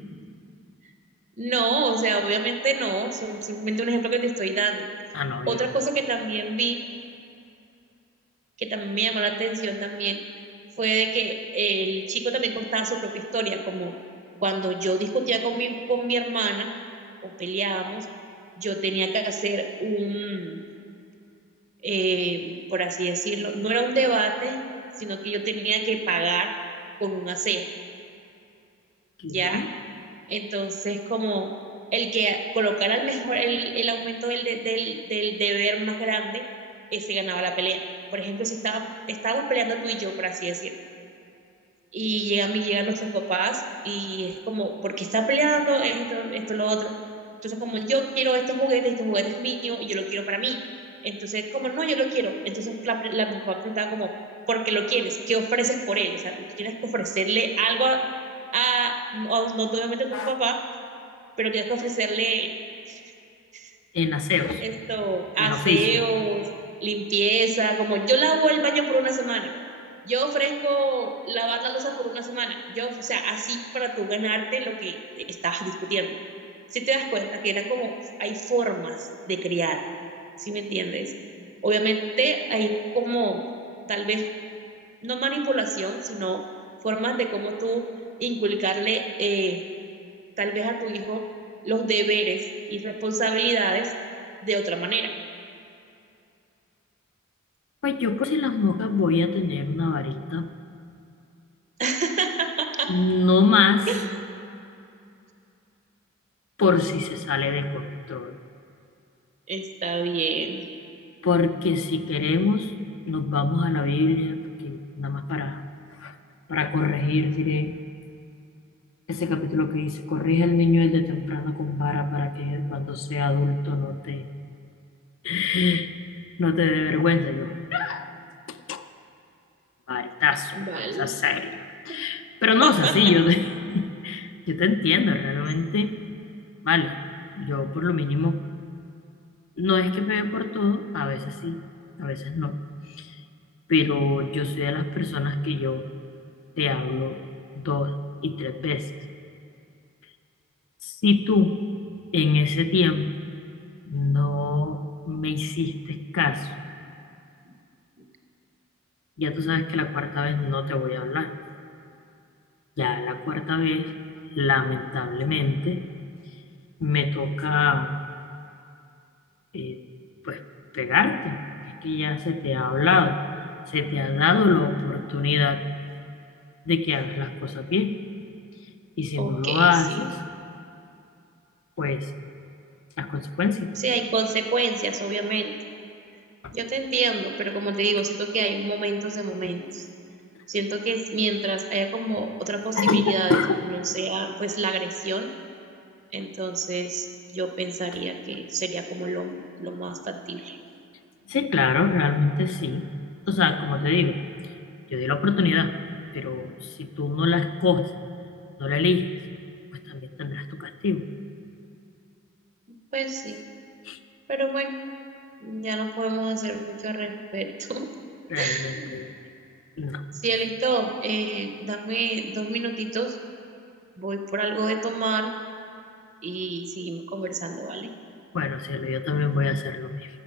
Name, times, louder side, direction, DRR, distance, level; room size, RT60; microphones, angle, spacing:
voice 1, 1.4-4.8 5.5-6.8 8.6-10.2 10.8-13.9 14.4-16.7 17.2-18.0 18.6-20.6 21.8-24.6 25.0-26.5 27.0-27.6 29.2-29.6 30.3-31.5 31.9-36.4 36.9-37.8 38.1-40.7 41.9-46.9 47.4-50.6 51.0-54.1 54.5-58.0 58.5-60.6 61.4-62.5 62.9-63.0 63.5-63.7 64.6-66.4 66.8-69.5 70.0-76.2 76.7-77.9 78.2-79.0 79.2-79.8 80.4-81.1 81.6-83.4 83.9-84.3 85.0-86.4 86.8-87.8 88.2-89.6 90.4-91.2 91.6-92.4 92.7-93.9 94.4-95.1 101.8-102.9 103.9-104.1 109.5-110.6 130.6-131.1 131.9-132.0 132.6-132.9 179.2-180.0 183.8-185.5 186.5-189.9 190.5-195.3 196.1-197.1 197.3-200.6 212.9-213.4 214.3-214.8 215.4-217.9 218.4-218.9 220.2-223.2 224.0-225.3 226.2-227.9, right 3 dB, 35° right, 6 dB, 0.6 m, -26 dB
voice 2, 5.1-5.7 29.2-29.7 60.1-60.3 63.9-64.6 65.4-66.0 97.8-100.5 102.9-103.9 106.6-108.4 111.2-112.7 113.1-115.6 116.0-116.1 116.5-117.7 119.1-124.3 125.2-125.9 126.4-128.1 128.5-128.9 129.9-135.9 136.6-136.9 137.4-138.4 139.6-141.6 142.0-142.5 143.0-143.1 143.7-145.8 146.6-147.2 147.6-147.9 148.2-148.9 150.8-151.5 152.1-153.1 153.9-154.8 155.1-156.5 159.2-161.3 162.8-163.9 164.4-165.8 166.8-168.0 169.5-169.8 170.2-170.4 170.7-171.4 171.8-173.2 173.7-175.6 176.7-177.9 179.0-180.1 181.8-182.1 183.0-183.7 186.4-186.5 192.8-193.6 201.3-202.9 203.3-204.2 204.9-205.7 206.1-207.9 208.6-209.1 209.9-211.1 213.9-214.0 218.3-219.0 219.8-220.0 228.3-230.1, left 4 dB, 75° left, 10 dB, 0.5 m, -24 dB
14.0 x 6.9 x 5.3 m, 2.6 s
head